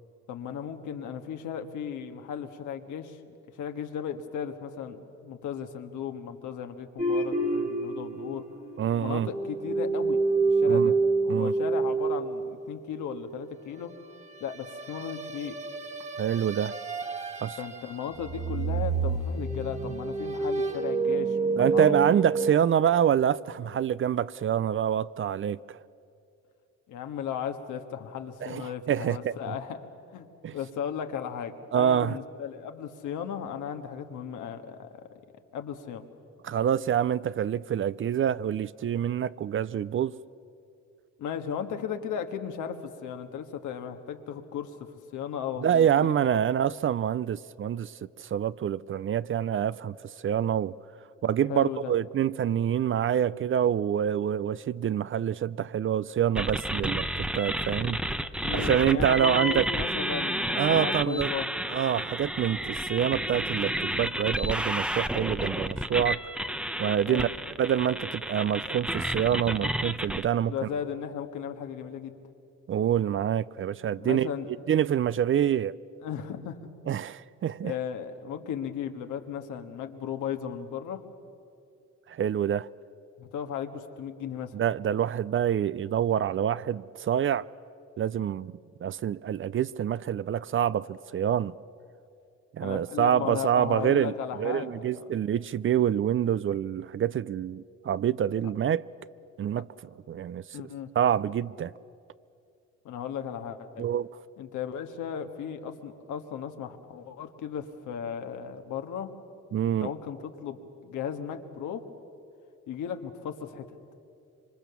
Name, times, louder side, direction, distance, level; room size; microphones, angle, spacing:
voice 1, 0.3-3.2 3.5-8.4 9.0-10.2 10.5-11.0 11.2-13.9 14.4-15.6 17.6-21.4 21.7-22.5 26.9-29.8 30.1-30.3 30.5-35.1 35.5-36.0 41.2-46.4 51.5-51.9 58.4-61.5 67.1-67.2 70.5-72.2 73.9-74.5 76.0-76.7 77.6-81.0 83.2-84.6 92.6-95.0 100.5-100.9 102.8-103.9 104.4-109.1 109.8-111.8 112.7-113.6, left 8 dB, 80° left, 1.6 m, -36 dB
MS-Sagrera norm, 7.0-8.9 9.2-13.0 14.7-17.9 18.2-22.5, right 4 dB, 25° right, 1.6 m, -28 dB
voice 2, 8.8-9.3 10.7-10.9 11.3-11.5 16.2-16.8 17.4-17.6 21.6-25.8 28.4-29.4 30.4-30.5 31.7-32.2 36.4-40.2 45.6-47.9 48.2-50.7 51.2-58.0 58.5-59.7 60.6-61.3 61.7-66.2 66.8-67.3 67.6-70.5 72.7-74.3 74.7-75.7 76.9-77.7 82.1-82.7 84.5-87.5 88.0-88.5 88.8-91.5 92.5-98.8 99.4-99.7 100.1-100.4 101.0-101.7 103.8-104.1 109.5-109.9, right 9 dB, 45° right, 0.5 m, -26 dB
sound 1, 56.3-70.2, equal, 5° right, 0.7 m, -31 dB
26.0 x 24.5 x 7.0 m
cardioid pair, 90°, 30 cm